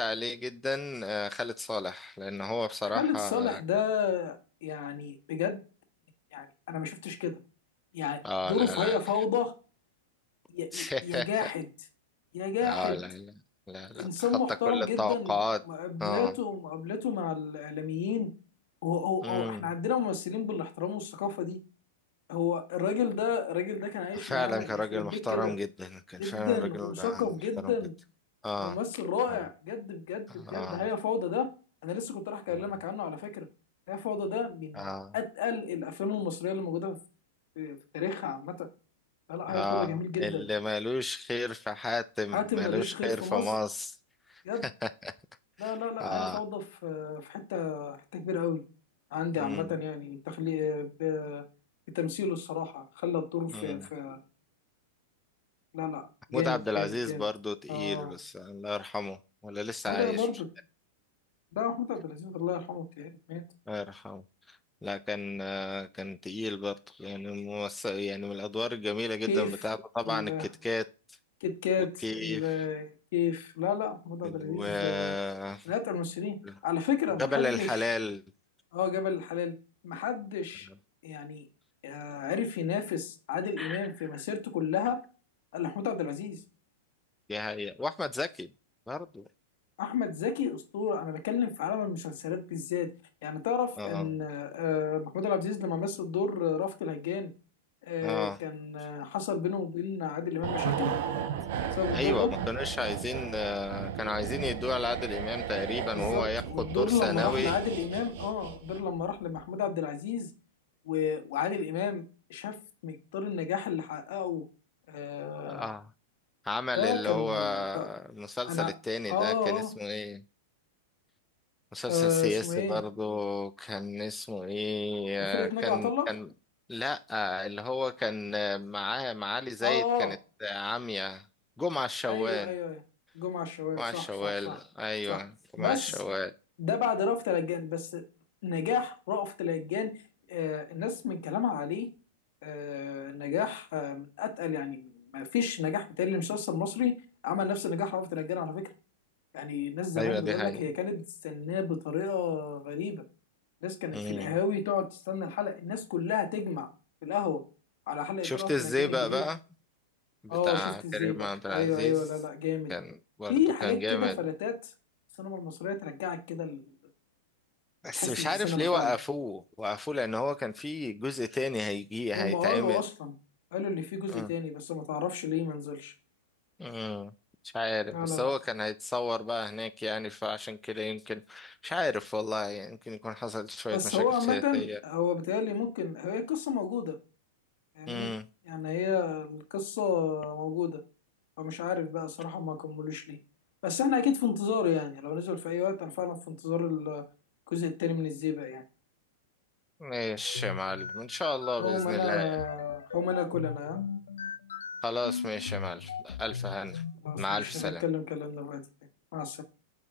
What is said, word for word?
عليه جدا آه، خالد صالح، لان هو خالد بصراحة صالح ده يعني بجد، يعني انا ما شفتش كده. يعني اه دوره لا في هي لا فوضى، يا يا جاحد، يا اه لا جاحد. لا لا لا انسان تخطى كل محترم جدا. التوقعات. اه. مقابلاته مقابلاته مع الاعلاميين، هو هو هو احنا امم. عندنا ممثلين بالاحترام والثقافه دي. هو الراجل ده الراجل ده كان عايش فعلا كان معاهم راجل يخرب بيت محترم كده. جدا، كان فعلا جدا الراجل ده ومثقف محترم جدا، جدا. اه. ممثل اه. رائع بجد بجد بجد. اه. هي فوضى ده انا لسه كنت راح اكلمك عنه على فكره. هي فوضى ده من اه. اتقل الافلام المصريه اللي موجوده في في في تاريخها عامه. لا لا، هي فوضى اه. جميل جدا. اللي مالوش خير في حاتم حاتم ملوش مالوش خير خير في في مصر مصر. بجد. لا لا لا، هي اه. فوضى في في حته حته كبيره قوي عندي عامه. امم. يعني تخلي ب- بتمثيله الصراحه خلى الدور في امم. في لا لا، محمود عبد جامد جامد العزيز جامد. برضو تقيل، اه. بس الله يرحمه ولا لسه لا عايش مش برضه، عارف. لا محمود عبد العزيز الله يرحمه مات. الله يرحمه. لا كان آه، كان تقيل برضه، يعني ممثل، يعني من الأدوار الجميلة جدا كيف بتاعته طبعا ال- الكتكات كيت كات والكيف ال- كيف لا لا، محمود عبد العزيز آه، من أتقل الممثلين على فكرة. وجبل محدش، الحلال. اه جبل الحلال، محدش يعني آه، عرف ينافس عادل إمام في مسيرته كلها الا محمود عبد العزيز. دي حقيقة، وأحمد زكي برضه. احمد زكي اسطوره. انا بتكلم في عالم المسلسلات بالذات. يعني تعرف اه. ان آه، محمود عبد العزيز لما مثل دور رأفت الهجان، آه، اه. كان آه، حصل بينه وبين عادل امام مشاكل بسبب الدور ايوه، ما ده. كانوش عايزين آه، كانوا عايزين يدوه على عادل امام تقريبا، وهو بالظبط. ياخد دور والدور لما راح ثانوي. لعادل امام، اه الدور لما راح لمحمود عبد العزيز و- وعادل امام شاف مقدار النجاح اللي حققه. آه، اه. عمل ده اللي كان هو آه، ط- المسلسل انا التاني ده اه كان اسمه اه ايه؟ مسلسل آه، اسمه سياسي ايه؟ برضه. كان اسمه ايه؟ فرقة ناجي عطا كان الله. كان لا، اللي هو كان معاه معالي اه زايد، كانت اه عامية جمعة ايوه الشوال. ايوه ايوه، جمعة الشوال، جمعة صح صح صح الشوال، صح. أيوة جمعة بس الشوال. ده بعد رأفت الهجان. بس نجاح رأفت الهجان، آه الناس من كلامها عليه آه نجاح آه من اتقل. يعني ما فيش نجاح بتاعي لمسلسل مصري عمل نفس نجاح رأفت الهجان على فكرة. يعني الناس أيوة زمان دي بيقول لك هي حقيقة. كانت تستناه بطريقة غريبة. الناس كانت في مم. القهاوي تقعد تستنى الحلقة، الناس كلها تجمع في القهوة على حلقة شفت رأفت الهجان ازاي بقى الجديدة. بقى اه بتاع شفت ازاي كريم عبد بقى، ايوه ايوه، لا العزيز؟ لا جامد. كان في برضه كان حاجات كده جامد. فلتات السينما المصريه ترجعك كده ل- بس تحس مش ان عارف السينما ليه فعلا. وقفوه وقفوه لأن هو كان في جزء تاني هيجي هم قالوا هيتعمل. اصلا، قالوا اللي فيه جزء مم. تاني بس ما تعرفش ليه ما نزلش. مم. مش عارف، لا لا بس هو لا. كان هيتصور بقى هناك يعني، فعشان كده يمكن. مش عارف والله، يعني يمكن يكون حصلت شوية بس هو مشاكل عامة سياسية. هو بيتهيألي ممكن هي قصة موجودة، فاهمني؟ مم. يعني هي القصة موجودة. فمش عارف بقى صراحة ما كملوش ليه. بس احنا اكيد في انتظاره. يعني لو نزل في اي وقت انا فعلا في انتظار الجزء التاني من الزيبق يعني. ماشي يا معلم، إن شاء الله هقوم بإذن انا الله يعني. هقوم انا اكل انا. خلاص ماشي يا معلم. ألف هنا. خلاص مع ألف ماشي، سلامة. هنتكلم كلامنا في وقت تاني. مع السلامة.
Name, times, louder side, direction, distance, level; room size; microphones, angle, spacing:
voice 1, 0.0-3.6 8.2-9.0 10.7-11.5 12.6-13.2 13.7-14.3 14.7-15.6 16.0-16.3 19.2-19.6 24.2-27.2 27.6-27.7 28.4-28.8 29.3-29.4 30.5-30.8 32.5-32.7 34.8-35.2 39.5-44.0 44.3-45.1 45.6-45.7 46.0-46.4 49.4-49.7 53.5-53.9 56.3-59.2 59.4-60.3 63.7-64.6 64.8-70.9 72.0-72.7 74.2-75.7 76.4-76.5 77.2-78.2 83.6-84.1 87.3-88.5 88.9-89.2 93.8-94.1 98.0-98.4 101.9-107.5 115.3-115.9 116.4-120.2 121.7-126.3 126.7-131.2 131.6-132.5 133.8-136.3 150.0-150.6 153.9-154.3 158.2-159.4 160.2-162.0 162.7-164.2 167.8-172.8 174.1-174.3 176.6-177.1 177.5-184.8 187.9-188.2 199.8-202.4 204.8-206.8 207.2-207.8, left 3 dB, 10° left, 0.4 m, -33 dB
voice 2, 2.9-5.6 6.3-7.3 7.9-8.2 8.4-9.5 10.5-11.6 12.3-13.0 13.9-15.3 15.7-18.3 18.8-21.6 22.3-25.5 26.2-27.9 28.6-31.5 31.8-33.5 33.9-37.0 37.6-38.7 39.3-40.4 42.3-43.5 44.4-44.7 45.6-48.6 49.1-51.4 51.9-54.2 55.7-56.0 56.3-57.2 57.7-58.1 59.9-60.5 61.5-63.4 69.3-69.6 70.0-70.5 71.4-75.1 75.6-76.4 76.6-77.9 78.7-79.5 79.8-80.7 81.0-81.4 81.8-85.0 85.5-86.4 89.8-92.9 93.2-97.3 97.8-100.9 101.8-102.3 105.9-110.3 110.9-112.0 112.3-112.6 112.8-114.5 114.9-115.7 116.7-117.9 118.4-118.7 119.1-119.7 121.9-122.8 125.2-126.1 129.6-130.1 132.0-132.8 133.1-134.6 135.1-135.2 135.6-136.0 136.6-138.0 138.4-139.9 140.3-141.9 142.4-146.9 147.2-148.7 149.3-153.0 153.6-156.7 157.0-157.4 157.9-159.2 160.3-162.7 163.3-164.7 165.2-166.6 167.9-168.9 172.1-173.1 173.5-175.9 177.9-178.3 183.7-187.0 187.8-188.1 188.5-190.8 191.4-193.2 193.6-197.0 197.5-198.6 201.6-203.8 207.0-208.6 209.1-209.4, left 7 dB, 65° left, 1.3 m, -31 dB
sound 1, 100.4-109.0 109.2-109.4, right 9 dB, 60° right, 0.9 m, -35 dB
sound 2, 200.2-207.6, left 7 dB, 85° left, 0.5 m, -37 dB
8.6 x 4.3 x 3.6 m
hypercardioid pair, 115°, 0 cm